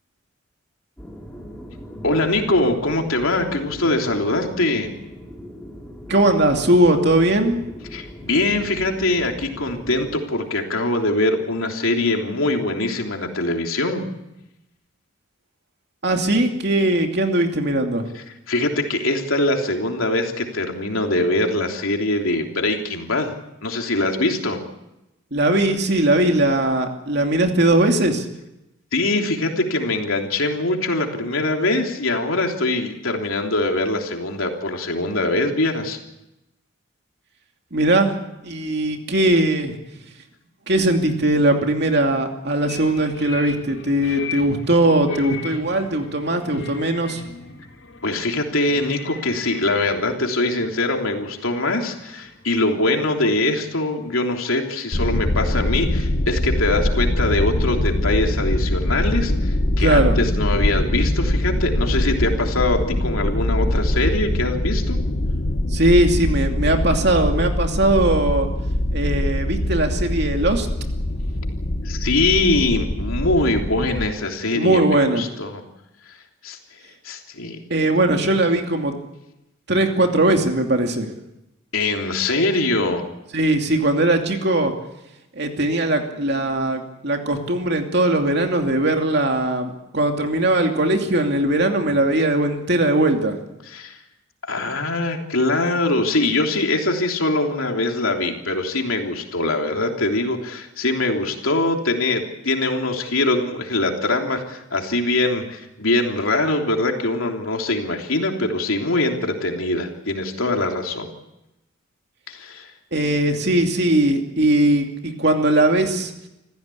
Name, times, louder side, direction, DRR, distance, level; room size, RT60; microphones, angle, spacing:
sound 1, 1.0-10.2, equal, 5° left, 4.0 m, -39 dB
voice 1, 2.0-4.9 7.9-14.1 18.1-23.3 23.6-24.6 28.9-36.0 48.0-65.0 71.8-74.8 75.2-75.6 76.1-76.2 76.4-76.6 77.0-77.6 81.7-83.0 93.7-94.0 94.5-111.1 112.3-112.7, left 2 dB, 85° left, 2 dB, 3.3 m, -22 dB
voice 2, 6.1-7.6 16.0-18.0 25.3-28.3 37.7-38.1 38.4-39.7 40.7-47.2 59.8-60.2 65.7-68.5 68.9-70.7 74.5-75.2 77.7-78.9 79.7-81.1 83.3-84.7 85.4-93.4 112.9-116.1, right 1 dB, 50° right, 4 dB, 2.7 m, -19 dB
sound 2, 42.7-52.6, left 4 dB, 70° left, 4.2 m, -39 dB
sound 3, 54.9-74.1, left 1 dB, 45° left, 1.2 m, -23 dB
26.5 x 15.5 x 8.5 m, 0.92 s
head